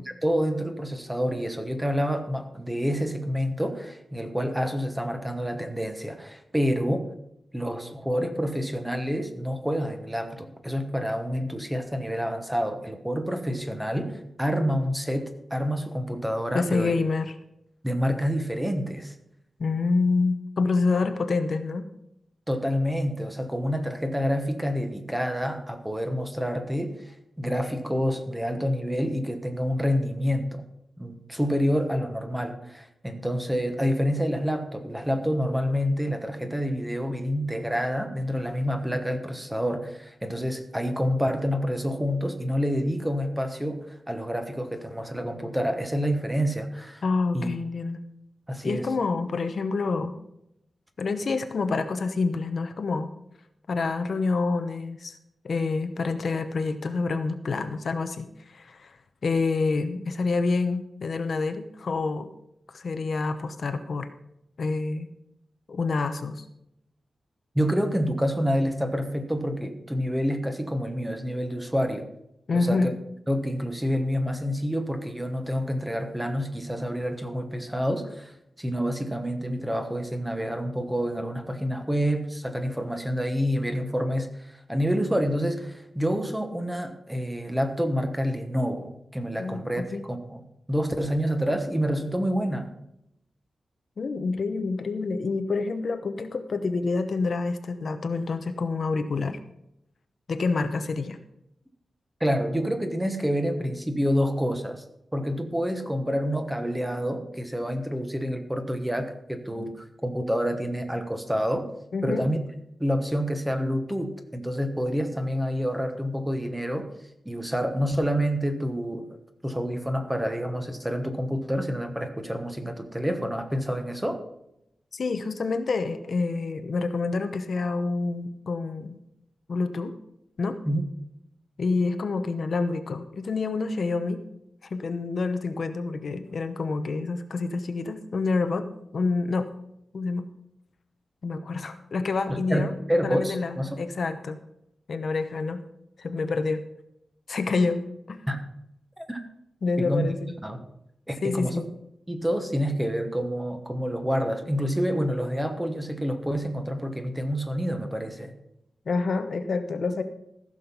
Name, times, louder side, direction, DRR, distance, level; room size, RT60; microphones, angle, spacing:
voice 1, 0.2-7.1 7.5-17.0 17.8-19.1 22.5-30.6 31.0-47.0 47.3-47.5 48.5-48.9 67.5-72.1 72.5-72.9 73.3-90.4 90.7-92.7 102.2-104.8 105.1-111.7 112.0-112.4 112.8-116.9 117.2-119.1 119.4-124.2 130.6-130.8 142.3-143.8 148.3-148.4 149.0-149.2 149.8-150.0 150.4-150.6 151.1-151.7 152.1-158.3, equal, 5° right, 6 dB, 1.2 m, -28 dB
voice 2, 16.5-17.3 19.6-21.9 47.0-48.0 48.6-50.1 51.0-53.1 53.7-55.2 55.4-59.0 59.2-62.3 62.7-64.1 64.6-65.1 65.7-66.4 72.5-72.9 89.4-90.0 94.0-99.4 100.3-101.2 111.9-112.2 124.9-129.0 129.5-130.0 130.4-130.6 131.6-134.2 134.7-139.5 139.9-140.3 141.2-142.7 143.0-144.4 144.9-145.6 146.0-146.6 147.3-147.8 148.1-148.2 149.6-150.3 151.2-151.7 158.9-160.0, left 4 dB, 60° left, 8 dB, 0.9 m, -27 dB
15.0 x 6.5 x 5.6 m, 0.81 s
wide cardioid pair, 145°, 0 cm